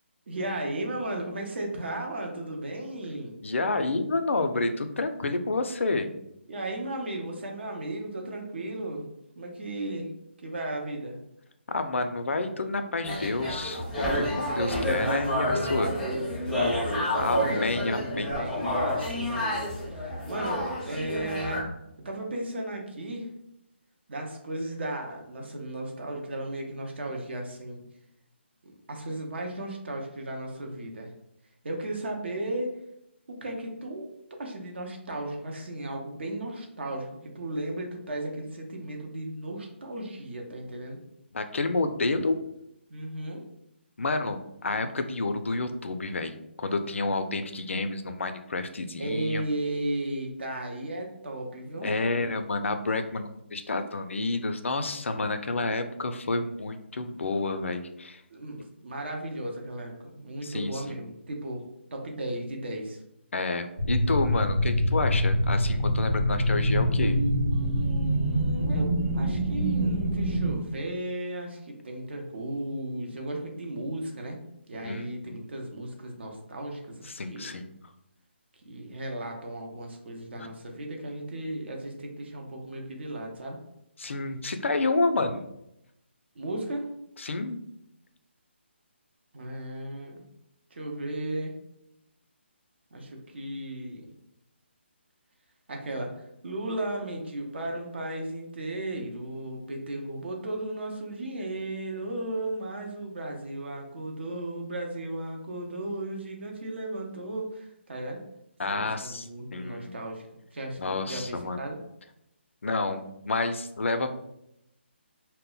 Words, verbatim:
E aí, meu mano, como é que você tá, mano? Tudo bem? E aí, meu nobre, tudo tranquilo com você? E aí, meu amigo, você é meu amigo, tô tranquilo. Como é que, que vai a vida? Ah, mano, vai tudo na paz de Deus. Se Deus quer, né? E a sua. Amém, amém. Mano, é, eu tava pensando aqui das coisas da nossa nostalgia, que dava meio que nostalgia, assim. As coisas mais nostálgicas da nossa vida. Eu queria saber o que é que tu, tu acha de nostálgico, assim, algo bem nostálgico, que tu lembra e tu traz aquele sentimento de nostalgia, tá entendendo? Naquele modelo, Uhum. mano, a época de ouro do YouTube, velho. Quando eu tinha o Authentic Games no Minecraftzinho. Eita, aí é top, viu? Era, mano, a Brackman nos Estados Unidos. Nossa, mano, aquela época foi muito boa, velho. Hum, Maravilhosa aquela época. Muito Sim, boa sim. mesmo. Tipo, top dez de dez. É. E tu, mano, o que que tu acha? Assim, quando tu lembra de nostalgia, é o quê? Hum, eu acho que, deixa eu ver, acho que tem muita coisa. Eu gosto muito de música, né? E aí tem Hum, muitas músicas nostálgicas, assim, sim, que, sim. que relatam algumas coisas da nossa vida que a gente às vezes tem que deixar um pouco meio que de lado, sabe? Sim, cita aí uma, mano. Música, Sim. é, deixa eu ver, acho que aquela Lula mentiu para o país inteiro, o P T roubou todo o nosso dinheiro, mas o Brasil acordou, o Brasil acordou e o gigante levantou. Tá ligado? Essa Ah, música é muito sim. nostálgica. Já, já vi Nossa, mano. escutado? Não, mas leva.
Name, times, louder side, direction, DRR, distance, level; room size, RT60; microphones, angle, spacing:
voice 1, 0.3-3.4 6.5-9.1 9.3-10.1 10.4-11.2 14.4-15.1 15.5-21.6 22.0-23.3 24.1-27.8 28.6-31.1 31.6-32.7 33.3-41.0 42.9-43.5 49.0-51.9 58.3-61.6 61.9-63.0 66.9-74.4 74.7-77.5 78.7-83.6 86.4-86.9 89.3-90.3 90.7-91.5 92.9-94.1 95.7-108.2 108.7-110.2 110.5-111.8, right 1 dB, 60° right, 2 dB, 0.7 m, -35 dB
voice 2, 3.4-6.1 11.7-15.9 17.1-18.4 41.3-42.4 44.0-49.4 51.8-58.2 60.4-61.0 63.3-67.1 74.8-75.4 77.0-77.7 84.0-85.4 87.2-87.6 108.6-109.9 110.8-111.6 112.6-114.1, left 3 dB, 90° left, 8 dB, 0.4 m, -29 dB
sound 1, 13.0-21.6, left 1 dB, 5° left, 0.5 m, -29 dB
sound 2, 63.8-70.5, equal, 80° right, 1.0 m, -25 dB
2.1 x 2.0 x 3.7 m, 0.81 s
hypercardioid pair, 165°, 7 cm